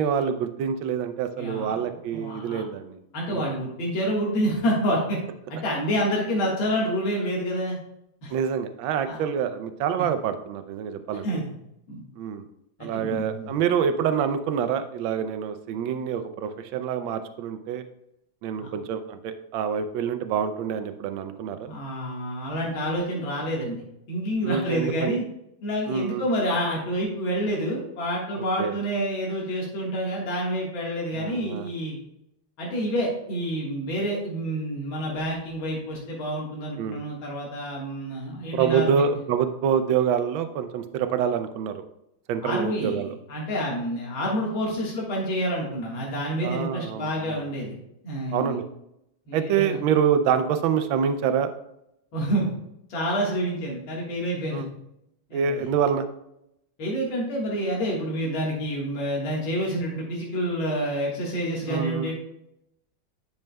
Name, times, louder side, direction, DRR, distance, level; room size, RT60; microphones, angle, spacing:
voice 1, 0.0-3.0 3.3-3.5 8.3-11.4 12.2-12.5 12.8-17.8 18.4-21.7 24.4-25.2 25.9-26.2 28.6-28.8 31.2-31.7 36.8-37.0 38.5-41.8 42.3-43.1 46.4-47.4 48.3-48.6 49.3-51.5 54.5-54.7 55.3-56.1 61.7-62.1, right 7 dB, 80° right, 9 dB, 1.4 m, -26 dB
voice 2, 1.4-1.8 2.1-2.6 3.1-5.2 5.5-7.8 8.2-8.3 9.1-9.2 10.0-10.1 11.2-11.5 11.9-12.0 12.8-13.5 18.6-18.7 21.6-23.8 24.1-25.2 25.6-32.0 32.6-39.0 42.4-47.8 48.0-48.5 49.3-49.8 52.1-52.5 52.9-54.6 55.3-55.6 56.8-62.1, equal, 85° left, -3 dB, 2.5 m, -28 dB
10.5 x 6.5 x 2.2 m, 0.82 s
omnidirectional pair, 2.2 m